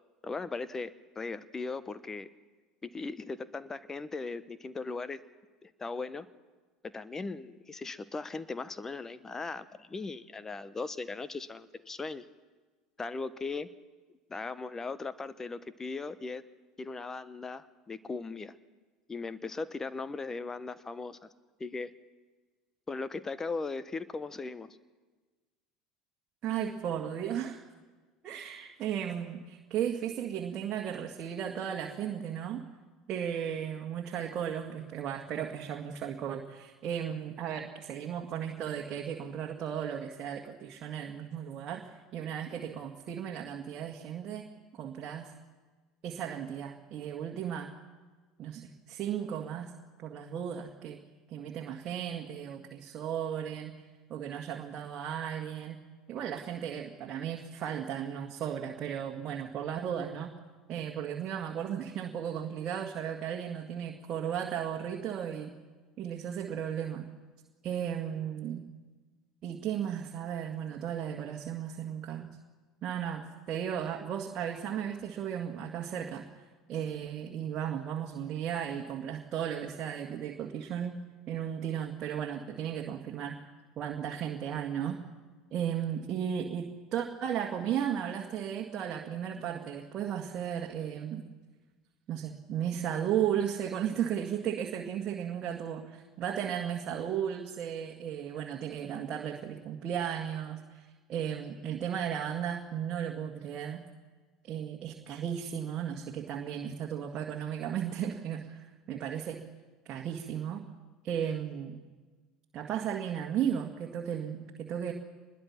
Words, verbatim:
Lo cual me parece re divertido porque, viste, y- y de tanta gente de distintos lugares está bueno, pero también, qué sé yo, toda gente más o menos de la misma edad. Para mí, a las doce de la noche ya van a tener sueño. Salvo que hagamos la otra parte de lo que pidió y es, quiero una banda de cumbia. Y me empezó a tirar nombres de bandas famosas. Así que, con lo que te acabo de decir, ¿cómo seguimos? Ay, por Dios. Eh, qué difícil quien tenga que recibir a toda la gente, ¿no? Eh, mucho alcohol, ojo, espero, bah, espero que haya mucho alcohol. Eh, a ver, seguimos con esto de que hay que comprar todo lo que sea de cotillón en el mismo lugar y una vez que te confirme la cantidad de gente, compras esa cantidad y de última, no sé, cinco más por las dudas, que, que invite más gente o que sobren o que no haya contado a alguien. Igual la gente para mí falta, no sobra, pero bueno, por las dudas, ¿no? Eh, porque encima me acuerdo que era un poco complicado, ya veo que alguien no tiene corbata, gorrito y, y les hace problema. Eh, ¿Y qué más? A ver, bueno, toda la decoración va a ser un caos. No, no, te digo, a- vos avísame, viste, yo vivo acá cerca. Eh, y vamos, vamos un día y compras todo lo que sea de, de cotillón en un tirón. Pero bueno, te tienen que confirmar cuánta gente hay, ¿no? Eh, y, y toda la comida, me hablaste de toda la primera parte. Después va a ser, eh, no sé, mesa dulce, con esto que dijiste que es el quince que nunca tuvo. Va a tener mesa dulce, eh, bueno, tiene que cantarle feliz cumpleaños. Eh, el tema de la banda, no lo puedo creer. Eh, es carísimo, no sé qué tan bien está tu papá económicamente, pero me parece carísimo. Eh, capaz alguien amigo que toque, el- que toque.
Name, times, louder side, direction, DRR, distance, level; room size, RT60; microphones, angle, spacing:
voice 1, 0.2-2.3 2.8-5.2 5.6-6.3 6.8-12.2 13.0-13.7 14.3-16.4 16.8-18.5 19.1-21.2 21.6-21.9 22.9-24.8, left 3 dB, 20° left, 14 dB, 1.2 m, -38 dB
voice 2, 26.4-27.6 28.2-32.6 33.1-44.5 44.8-45.3 46.0-47.7 48.4-49.7 50.0-51.0 51.3-53.7 54.1-55.8 56.1-60.3 60.7-65.5 66.0-67.1 67.6-68.6 69.4-72.4 72.8-76.2 76.7-81.0 81.3-83.4 83.8-85.0 85.5-91.3 92.1-103.8 104.4-109.4 109.9-110.6 111.0-111.8 112.5-114.9, right 9 dB, 45° right, 2 dB, 1.9 m, -35 dB
24.0 x 21.0 x 6.0 m, 1.3 s
figure-of-eight pair, 70°, 2 cm